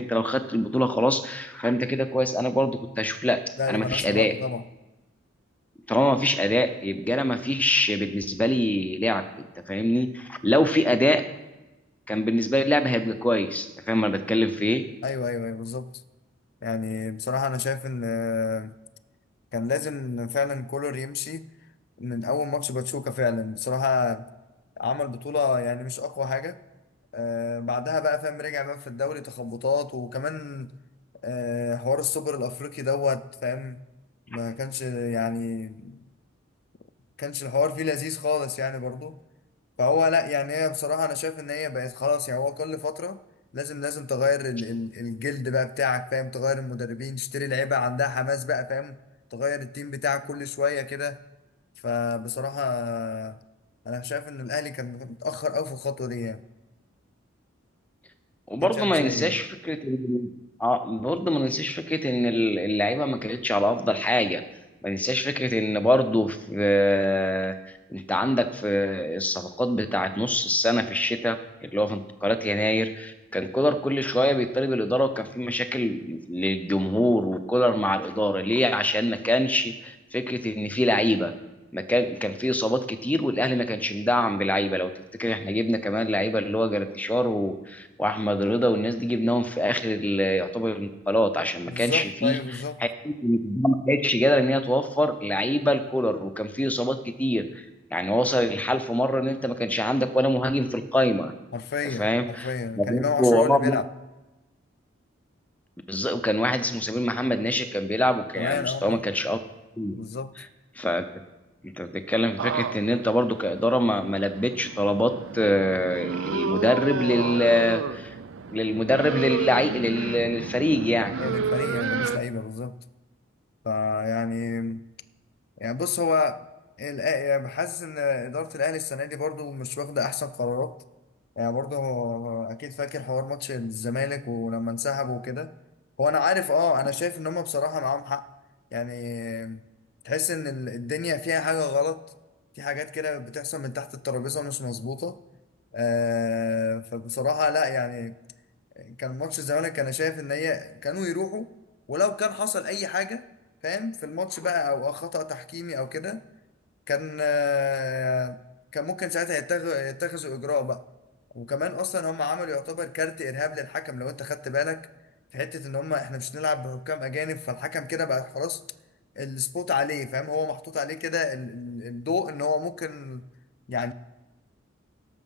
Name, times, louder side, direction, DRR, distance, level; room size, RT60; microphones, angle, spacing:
voice 1, 0.0-3.4 3.7-4.3 5.9-9.2 9.7-11.2 12.1-14.8 58.5-60.3 60.6-64.4 64.8-67.6 67.9-81.3 81.7-84.9 85.2-92.4 92.8-97.6 97.9-101.3 101.8-103.8 105.9-109.4 109.8-110.0 110.4-110.5 110.8-111.0 111.6-118.1 118.5-121.2, left 1 dB, 10° left, 9 dB, 0.6 m, -24 dB
voice 2, 3.6-4.6 15.0-15.9 16.6-18.7 19.5-21.5 22.0-24.2 24.8-26.6 27.1-30.7 31.2-33.8 34.3-36.0 37.2-39.2 39.8-43.2 43.5-49.0 49.3-51.2 51.8-53.4 53.9-56.4 58.6-59.4 91.7-92.8 101.5-103.8 108.4-109.0 109.9-110.3 121.2-122.7 123.6-124.8 125.6-126.4 126.8-130.7 131.4-135.5 136.0-138.2 138.7-139.6 140.0-142.0 142.6-145.2 145.7-148.1 148.8-151.5 151.9-153.2 153.6-156.2 156.9-158.4 158.7-160.8 161.3-164.8 165.3-168.6 169.2-173.2 173.7-173.9, left 5 dB, 50° left, 16 dB, 0.4 m, -28 dB
sound 1, 112.4-122.2, right 5 dB, 75° right, 0.5 m, -30 dB
17.5 x 7.1 x 5.5 m, 1.1 s
head